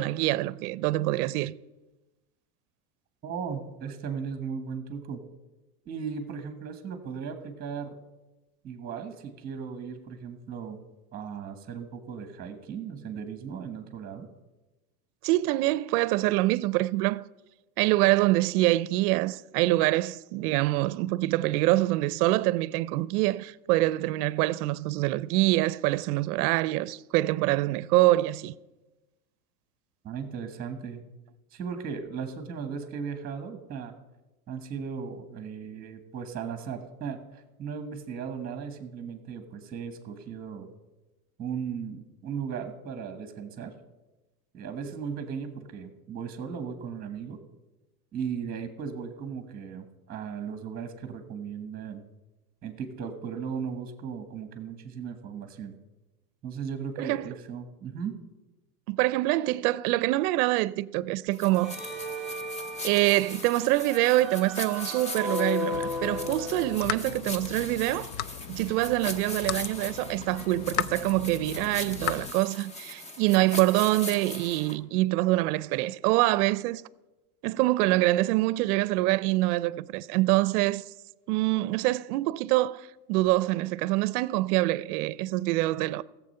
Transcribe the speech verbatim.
una guía de lo que dónde podrías ir. Oh, ese también es muy buen truco. Y por ejemplo, eso lo podría aplicar igual si quiero ir, por ejemplo, a hacer un poco de hiking o senderismo en otro lado. Sí, también puedes hacer lo mismo. Por ejemplo, hay lugares donde sí hay guías, hay lugares, digamos, un poquito peligrosos donde solo te admiten con guía. Podrías determinar cuáles son los costos de los guías, cuáles son los horarios, qué temporada es mejor y así. Ah, interesante. Sí, porque las últimas veces que he viajado ah, han sido eh, pues al azar. Ah, no he investigado nada y simplemente pues he escogido un, un lugar para descansar. Eh, a veces muy pequeño porque voy solo, voy con un amigo. Y de ahí pues voy como que a los lugares que recomiendan en TikTok, pero luego no busco como que muchísima información. Entonces yo creo Por que ejemplo, eso... ujú. por ejemplo, en TikTok, lo que no me agrada de TikTok es que como eh, te mostró el video y te muestra un súper lugar y bla, bla, pero justo el momento que te mostró el video, si tú vas en los días aledaños a eso, está full, porque está como que viral y toda la cosa, y no hay por dónde, y, y te vas a dar una mala experiencia. O a veces es como que lo engrandece mucho, llegas al lugar y no es lo que ofrece. Entonces, mm, o sea, es un poquito dudoso en ese caso, no es tan confiable eh, esos videos de lo,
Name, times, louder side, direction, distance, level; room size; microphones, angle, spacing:
voice 1, 0.0-1.5 15.2-17.2 17.8-28.5 57.0-57.3 58.9-61.8 62.8-68.1 68.5-76.8 77.4-80.8 81.3-86.0, right 18 dB, 65° right, 0.6 m, -25 dB
voice 2, 3.2-5.2 5.8-8.0 8.6-10.8 11.1-14.3 30.0-31.0 31.5-33.9 34.5-40.7 41.4-43.7 44.5-47.4 48.1-52.0 52.6-55.7 56.4-58.2, right 6 dB, 20° right, 1.3 m, -37 dB
Walking through grass (edit), 61.3-74.8, left 2 dB, 15° left, 0.6 m, -40 dB
sound 1, 61.5-66.8, left 1 dB, ahead, 2.4 m, -35 dB
sound 2, 65.7-72.3, left 12 dB, 60° left, 0.5 m, -37 dB
15.0 x 7.4 x 5.5 m
supercardioid pair, 140°, 49 cm